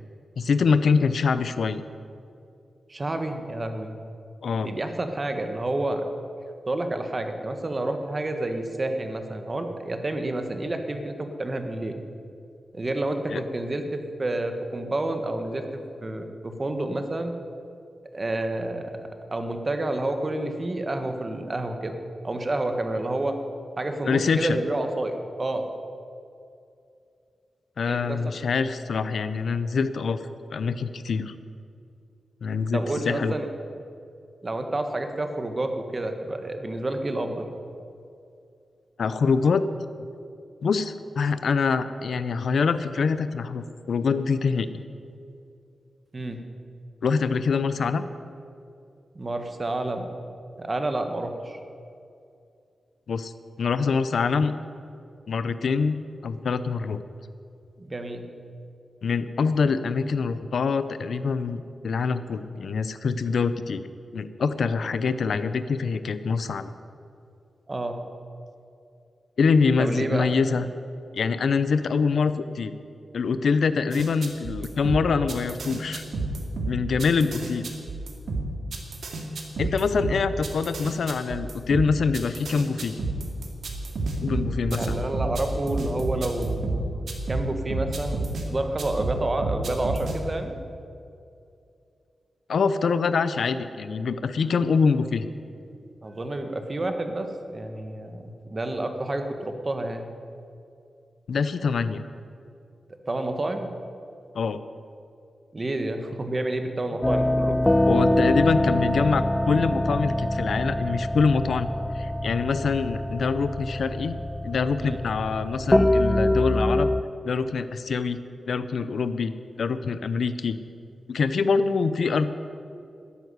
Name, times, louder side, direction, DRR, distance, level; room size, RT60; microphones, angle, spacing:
voice 1, 0.4-1.8 4.4-4.7 13.3-13.4 24.0-24.6 27.8-30.2 30.5-31.3 32.4-33.3 39.0-39.7 40.6-44.7 47.0-48.1 53.1-53.3 53.6-54.5 55.3-56.0 56.2-57.0 59.0-63.9 64.1-66.7 69.4-70.7 71.1-72.8 73.1-76.0 76.7-77.7 79.6-83.0 84.2-85.0 92.5-95.3 101.3-102.1 104.3-104.6 107.9-111.7 111.9-116.9 117.2-120.6 121.1-122.3, left 5 dB, 70° left, 12 dB, 0.7 m, -25 dB
voice 2, 2.9-3.9 4.6-6.0 6.7-12.0 12.7-17.3 18.1-23.3 23.8-25.6 27.9-28.3 32.7-33.5 34.4-37.5 46.1-46.4 49.1-50.1 50.6-51.6 57.8-58.2 67.7-68.0 69.8-70.3 84.7-88.2 88.5-90.5 96.0-100.1 103.1-103.7 105.5-107.6 114.8-115.0, right 2 dB, 25° right, 6 dB, 1.4 m, -29 dB
sound 1, 73.9-88.5 88.8-90.2, right 2 dB, 70° right, 2.3 m, -30 dB
sound 2, 107.0-117.0, left 1 dB, 15° left, 0.5 m, -24 dB
13.0 x 10.5 x 9.6 m, 2.5 s
wide cardioid pair, 140°, 0 cm